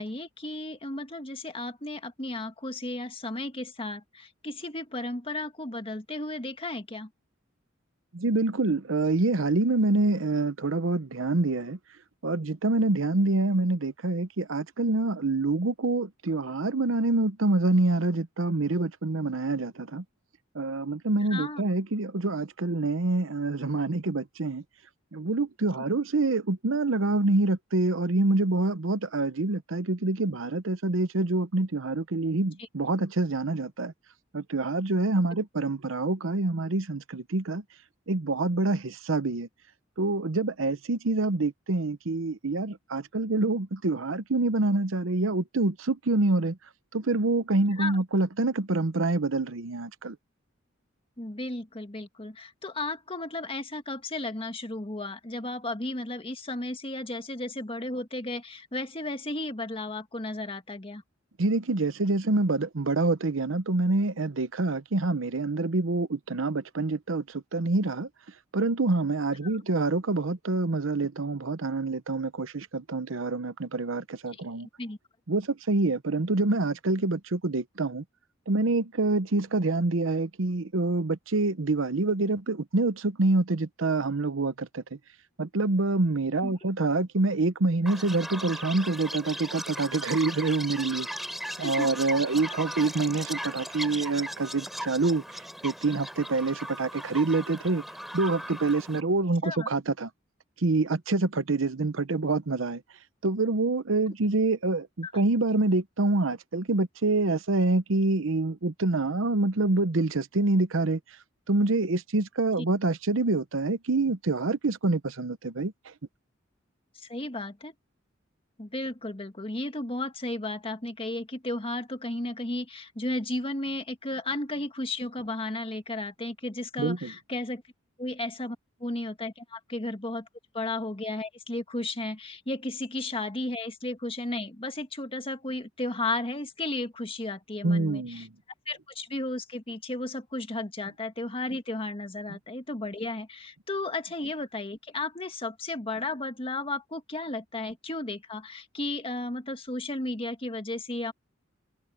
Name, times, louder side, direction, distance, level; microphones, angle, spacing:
voice 1, 0.0-7.1 21.3-21.6 47.8-48.0 51.2-61.0 69.4-69.5 74.8-75.0 86.4-86.5 91.6-91.9 92.5-92.6 99.4-99.7 105.0-105.1 117.0-117.7 118.6-127.6 128.0-128.6 128.8-130.3 130.5-138.3 138.7-151.1, left 2 dB, 30° left, 1.9 m, -34 dB
voice 2, 8.1-11.8 12.2-20.0 20.5-24.6 25.1-33.9 34.3-37.6 38.1-39.5 40.0-46.6 46.9-50.2 61.4-68.1 68.5-74.7 75.3-78.0 78.5-84.8 85.4-91.1 91.6-95.2 95.6-97.8 98.1-100.1 100.6-102.8 103.2-111.0 111.5-115.9 126.8-127.1 137.6-138.3 142.3-142.4, right 2 dB, 75° right, 0.9 m, -26 dB
Chirp tweet, 87.9-99.0, equal, ahead, 5.3 m, -37 dB
head